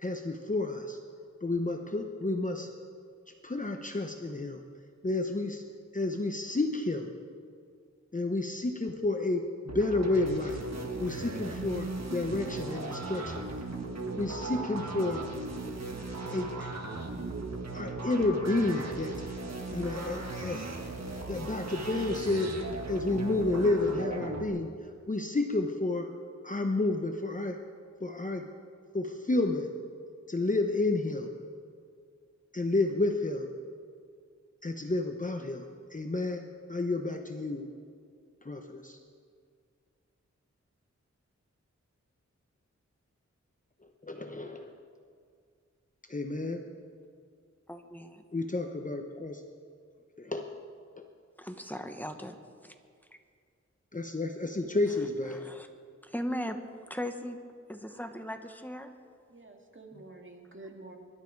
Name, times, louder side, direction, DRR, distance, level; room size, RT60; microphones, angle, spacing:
voice 1, 0.0-1.0 1.4-2.7 3.4-4.6 5.0-5.6 5.9-7.1 8.1-10.6 11.0-13.4 14.2-15.2 16.3-16.7 17.7-19.2 19.7-20.6 21.3-22.5 22.9-24.7 25.1-26.1 26.4-27.6 28.0-28.5 28.9-29.7 30.3-31.3 32.5-33.5 34.6-36.4 36.7-37.7 38.4-39.0 44.0-44.7 46.1-46.6 48.3-49.4 50.2-50.4 51.0-51.1 53.9-55.6, left 2 dB, 25° left, 4 dB, 0.9 m, -30 dB
sound 1, 9.7-24.5, right 3 dB, 65° right, 1.6 m, -38 dB
voice 2, 47.7-48.2 51.4-52.3 52.6-52.7 55.3-55.7 56.0-56.6 56.9-57.4 57.7-58.9 59.9-60.0, equal, 5° left, 6 dB, 1.1 m, -38 dB
voice 3, 59.3-61.0, right 2 dB, 40° right, 2 dB, 2.0 m, -49 dB
24.0 x 12.0 x 4.7 m, 2.2 s
wide cardioid pair, 80°, 29 cm